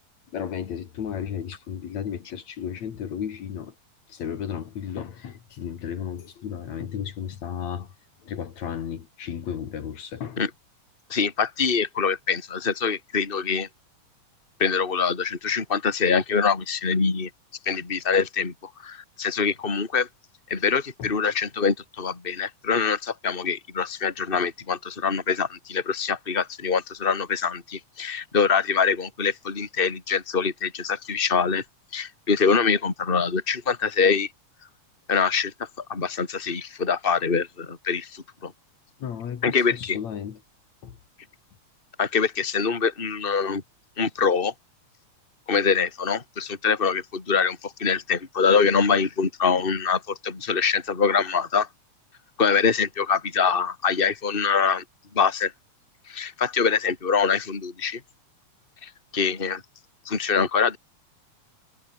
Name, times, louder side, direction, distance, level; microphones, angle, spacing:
voice 1, 0.3-3.7 4.1-7.9 8.2-10.4 21.0-21.1 39.0-40.4 40.8-41.0, left 8 dB, 65° left, 3.2 m, -34 dB
voice 2, 11.1-13.7 14.6-17.3 17.6-18.5 18.8-20.1 20.5-31.6 31.9-34.3 35.1-38.5 39.4-40.0 42.0-43.6 44.0-44.5 45.5-51.7 52.4-54.8 55.1-55.5 56.1-58.0 58.8-59.6 60.0-60.8, left 5 dB, 20° left, 2.6 m, -24 dB
omnidirectional pair, 3.4 m